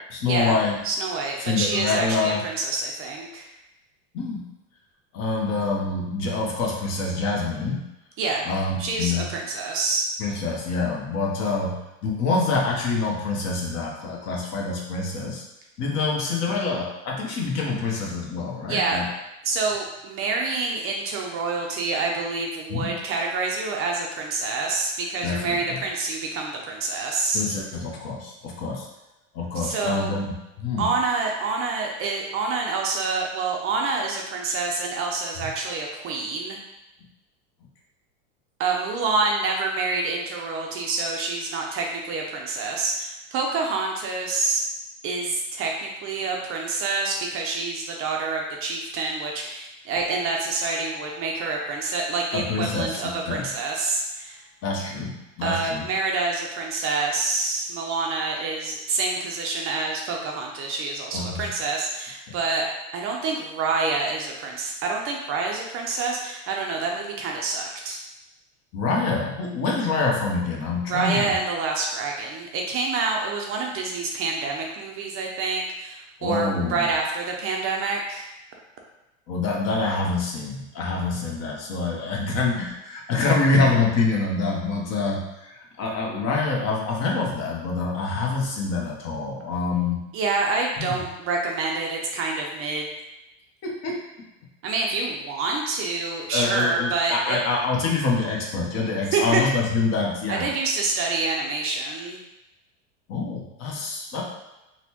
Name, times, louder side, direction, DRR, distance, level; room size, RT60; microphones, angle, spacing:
voice 1, 0.1-0.7 1.4-2.4 4.1-4.4 5.1-7.8 8.4-9.3 10.2-11.7 12.0-15.4 15.8-19.1 22.7-22.9 25.2-25.8 27.3-28.9 29.3-30.9 52.3-53.5 54.6-55.8 61.1-61.5 62.3-62.4 68.7-71.3 76.2-76.9 79.3-90.0 90.8-90.9 93.6-94.0 96.3-100.5 103.1-104.2, left 3 dB, 40° left, -1 dB, 0.9 m, -26 dB
voice 2, 0.8-3.5 8.2-8.5 8.8-10.1 18.7-19.0 19.4-27.4 29.6-30.1 30.8-36.6 38.6-44.6 45.0-54.4 55.4-62.7 62.9-68.0 70.9-78.3 90.1-92.9 94.6-97.4 99.1-99.4 100.3-102.2, right 3 dB, 35° right, 0 dB, 0.5 m, -27 dB
sound 1, 49.9-54.6, left 3 dB, 75° left, 1.3 m, -47 dB
4.1 x 2.2 x 2.9 m, 0.97 s
hypercardioid pair, 110°, 39 cm